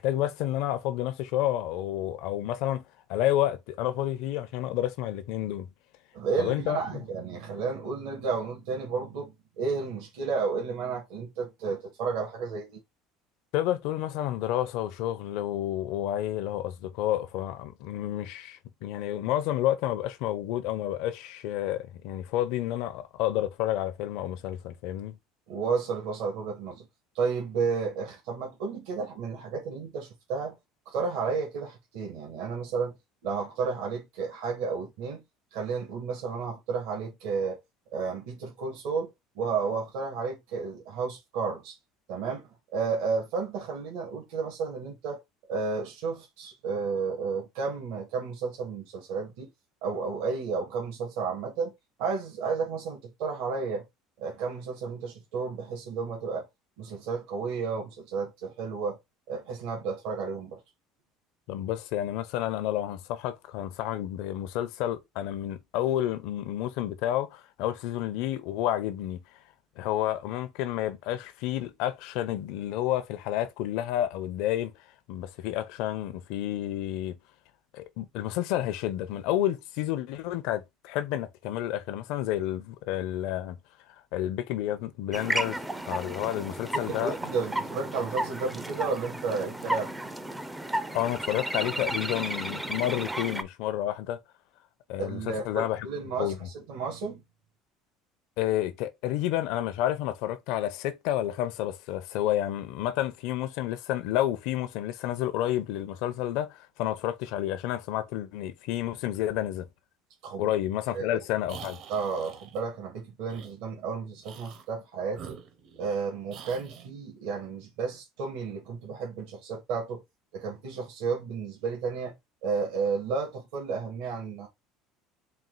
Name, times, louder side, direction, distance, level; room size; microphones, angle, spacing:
voice 1, 0.0-2.8 3.1-5.7 6.4-7.0 13.5-25.2 61.5-69.2 69.8-74.7 75.1-77.2 77.7-83.6 84.1-87.1 90.9-94.2 94.9-95.9 96.2-96.5 98.4-109.7 110.4-111.8, left 13 dB, 65° left, 0.6 m, -30 dB
voice 2, 6.1-12.8 25.5-26.9 27.1-30.6 30.8-32.9 33.2-35.2 35.5-37.6 37.9-39.1 39.3-41.7 42.1-45.2 45.5-49.5 49.8-51.7 52.0-53.8 54.2-56.4 56.8-59.0 59.3-60.6 86.7-90.0 95.0-97.2 110.2-110.5 110.9-111.1 111.9-115.4 115.8-120.0 120.3-122.1 122.4-124.5, right 5 dB, 75° right, 1.6 m, -32 dB
sound 1, 85.1-93.4, right 1 dB, 5° right, 0.4 m, -33 dB
sound 2, 111.5-112.6 113.3-113.5 114.2-114.7 115.1-116.0 116.3-116.9, right 7 dB, 50° right, 0.8 m, -46 dB
4.3 x 2.4 x 3.8 m
cardioid pair, 150°, 0 cm